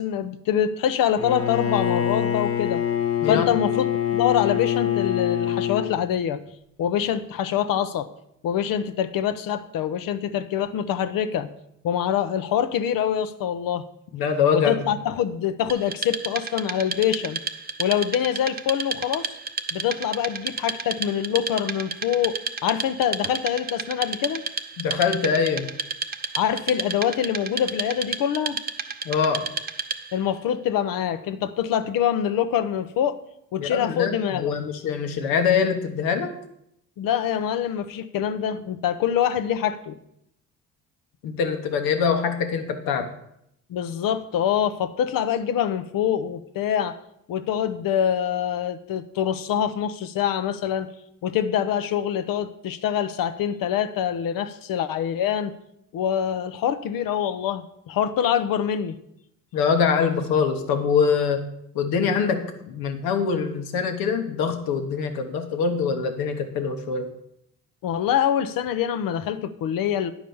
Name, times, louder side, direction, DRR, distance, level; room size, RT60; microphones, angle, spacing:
voice 1, 0.0-2.8 3.3-6.4 6.8-8.1 8.4-11.5 11.8-13.9 14.5-17.4 17.8-19.3 19.7-24.4 26.3-28.6 30.1-33.2 33.5-34.5 37.0-40.0 43.7-47.0 47.3-50.9 51.2-55.5 55.9-59.0 67.8-70.1, left 9 dB, 70° left, 11 dB, 0.8 m, -25 dB
Bowed string instrument, 1.2-6.0, left 10 dB, 40° left, 0.8 m, -24 dB
voice 2, 14.1-14.9 24.8-25.7 29.0-29.5 33.6-36.3 41.2-43.1 59.5-61.4 61.7-67.1, left 6 dB, 90° left, 6 dB, 1.2 m, -24 dB
Wood, 15.7-30.2, right 5 dB, 25° right, 0.7 m, -32 dB
9.6 x 5.1 x 7.0 m, 0.77 s
cardioid pair, 85°, 35 cm